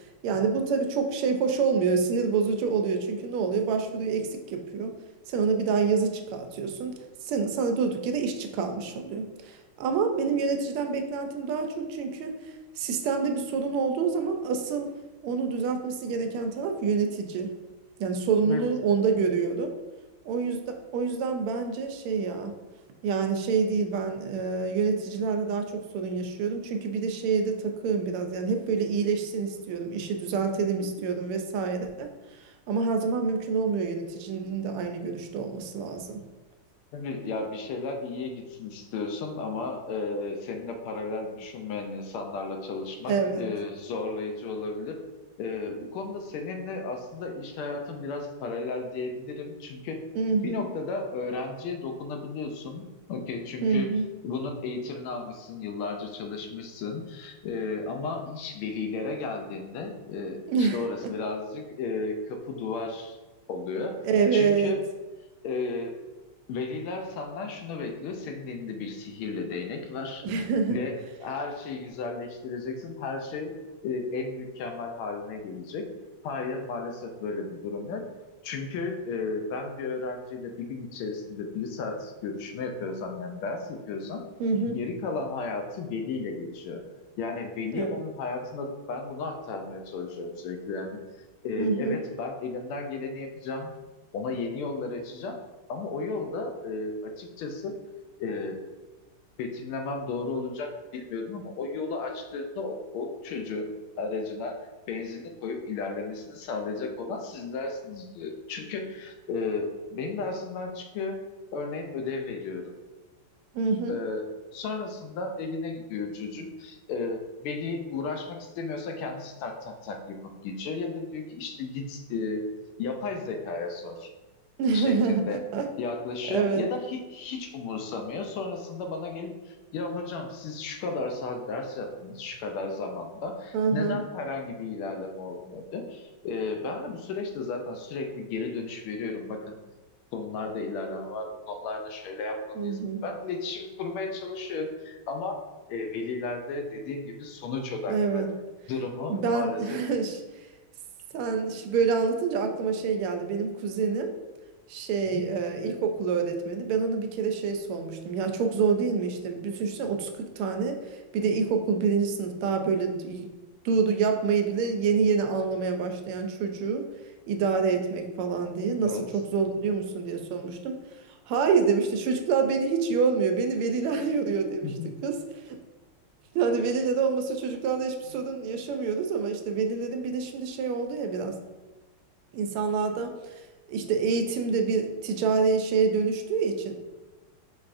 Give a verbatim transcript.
Yani bu tabii çok şey hoş olmuyor, sinir bozucu oluyor. Çünkü ne oluyor? Başvuruyu eksik yapıyor. Sen ona bir daha yazı çıkartıyorsun. Sen, sana durduk yere iş çıkarmış oluyor. Ama benim yöneticiden beklentim daha çok, çünkü sistemde bir sorun olduğu zaman asıl onu düzeltmesi gereken taraf yönetici. Yani Evet. sorumluluğu onda görüyorum. O yüzden o yüzden bence şey ya, yani şey değil, ben e, yöneticilerle daha çok sorun yaşıyorum. Çünkü bir de şeye de takığım biraz, yani hep böyle iyileşsin istiyorum, işi düzeltelim istiyorum vesaire de. Ama her zaman mümkün olmuyor, yöneticinin de aynı görüşte olması lazım. Evet ya, bir şeyler iyiye gitsin istiyorsun ama e, seninle paralel düşünmeyen insanlarla çalışmak Evet. e, zorlayıcı olabilir. E, bu konuda seninle aslında iş hayatın biraz paralel diyebilirim. Çünkü Hı bir hı. noktada öğrenciye dokunabiliyorsun. Okey, Hı çünkü hı. bunun eğitimini almışsın, yıllarca çalışmışsın. E, ama iş velilere geldiğinde e, işte orası birazcık e, kapı duvar oluyor. Çünkü Evet. e, veliler senden şunu bekliyor: senin elinde bir sihirli değnek var ve her şeyi güzelleştireceksin, her şey e, en mükemmel haline gelecek. Hayır, maalesef böyle bir durum yok. Çünkü e, ben bir öğrenciyle bir gün içerisinde bir saat görüşme yapıyorsam, yani ders yapıyorsam, Hı hı. geri kalan hayatı veliyle geçiyor. Yani veli Evet. onun hayatına, ben bunu aktarmaya çalışıyorum sürekli. Yani e, Hı hı. evet, ben elimden geleni yapacağım, ona yeni yollar açacağım. Ama o yolda e, açıkçası e, betimlemem doğru olacak mı bilmiyorum, ama o yolu açtığında o, o çocuğun aracına benzinini koyup ilerlemesini sağlayacak olan sizlersiniz diyor. Çünkü e, benim dersimden çıkıyor, örneğin ödev veriyorum. Hı Ee, hı. sonrasında evine gidiyor çocuk. Ee, beni uğraşmak istemiyorsa kendisi tak tak tak yapıp geçiyor. Ya da diyor ki işte git e, yapay zekaya sor şeklinde yaklaşıyor. Ya da Evet. hiç, hiç umursamıyor. Sonrasında bana gelip, ya hocam siz şu kadar saat ders yaptınız şu kadar zamanda. Hı hı. Neden herhangi bir ilerleme olmadı? Ee, ben de bu süreçte zaten sürekli geri dönüş veriyorum. Bakın, konularda ilerleme var, bu konularda şöyle Hı yapmalıyız. hı. Ben iletişim kurmaya çalışıyorum ama e, velilerde dediğim gibi sonuç odaklı Evet. durumu Ben maalesef. sen şi- böyle anlatınca aklıma şey geldi. Benim kuzenim şey e, ilkokulu öğretmeni. Ben ona bir kere şey sormuştum. Ya çok zor değil mi işte? Düşünsene, otuz kırk tane, bir de ilkokul birinci sınıf, daha böyle doğru yapmayı bile yeni yeni anlamaya başlayan çocuğu idare etmek falan diye. Nasıl, çok Evet. zor biliyor musun diye sormuştum. Hayır demişti. Çocuklar beni hiç yormuyor. Beni veliler yoruyor demişti kız. Yani veliler olmasa çocuklarla hiçbir sorun yaşamıyoruz, ama işte velilerin bir de şimdi şey oldu ya biraz, insanlarda işte eğitimde bir ticari şeye dönüştüğü için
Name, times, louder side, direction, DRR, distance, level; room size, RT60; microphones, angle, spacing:
voice 1, 0.2-5.0 5.3-7.0 7.2-12.3 12.8-14.9 15.2-17.5 18.0-19.7 20.2-22.5 23.0-36.2 43.1-43.5 50.1-50.7 53.6-54.0 60.5-61.1 64.0-64.7 70.2-70.8 84.4-84.8 87.7-88.0 91.6-92.0 113.5-114.0 124.6-125.7 126.3-126.7 133.5-134.0 142.6-143.0 147.9-148.3 149.1-150.2 151.1-154.1 154.7-163.3 163.6-166.9 167.3-170.8 171.3-174.7 175.0-175.2 175.5-175.6 176.3-181.4 182.3-183.3 183.7-186.7, right 5 dB, 85° right, 5 dB, 1.5 m, -27 dB
voice 2, 36.9-45.0 45.4-50.0 50.4-53.9 54.2-63.2 63.5-64.0 64.3-64.8 65.4-66.0 66.5-70.2 70.7-73.5 73.8-75.9 76.2-78.1 78.4-84.2 84.7-86.8 87.2-91.0 91.4-93.7 94.1-95.4 95.7-97.7 98.2-98.6 99.4-104.6 104.9-111.2 111.5-112.6 113.9-114.2 114.5-122.4 122.8-124.1 124.7-125.4 125.8-139.6 140.1-145.4 145.7-148.2 148.7-149.8 155.0-155.2 168.8-169.1 174.6-174.9, left 3 dB, 80° left, 4 dB, 1.4 m, -34 dB
5.3 x 3.4 x 2.5 m, 1.2 s
omnidirectional pair, 2.4 m